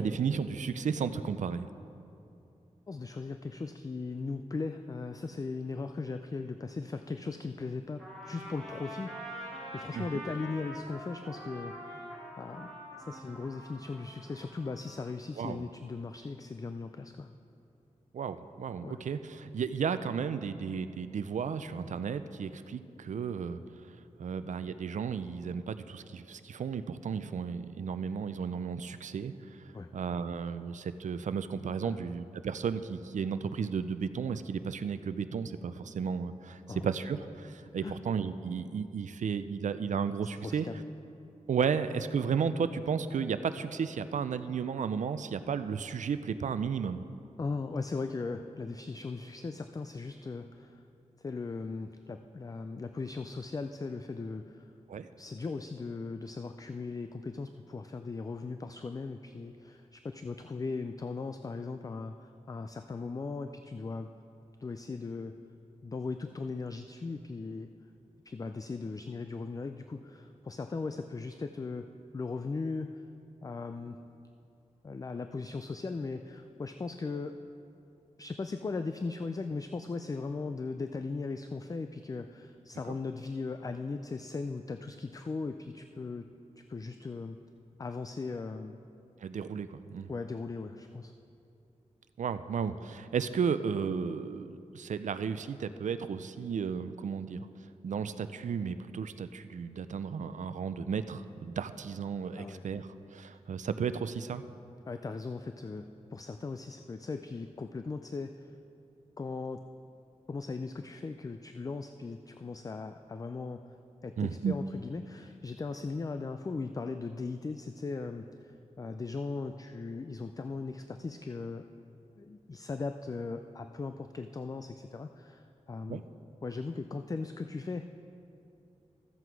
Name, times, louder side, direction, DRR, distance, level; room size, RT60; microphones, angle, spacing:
voice 1, 0.0-1.7 9.9-10.0 15.4-15.6 18.1-23.6 24.2-29.3 29.9-40.7 41.5-47.0 54.9-55.1 89.2-90.1 92.2-97.5 97.8-104.4 114.2-114.5 125.9-126.0, right 6 dB, 75° right, 12 dB, 0.4 m, -33 dB
voice 2, 2.9-11.9 12.4-12.7 13.0-17.3 18.8-19.0 29.7-29.9 31.8-32.0 36.7-36.9 37.8-38.0 40.2-40.8 47.4-50.8 51.2-54.7 55.2-64.1 64.6-65.3 65.8-67.7 68.3-71.9 72.1-73.0 73.4-74.0 74.8-77.3 78.2-86.3 86.7-87.4 87.8-88.8 90.1-91.1 102.4-102.7 104.9-108.6 109.2-109.6 110.3-113.6 114.0-121.7 122.2-126.0 126.4-127.9, left 4 dB, 30° left, 8 dB, 0.3 m, -38 dB
Trumpet, 8.0-15.1, equal, 5° left, 3.0 m, -45 dB
13.5 x 7.8 x 4.6 m, 2.7 s
wide cardioid pair, 85°, 13 cm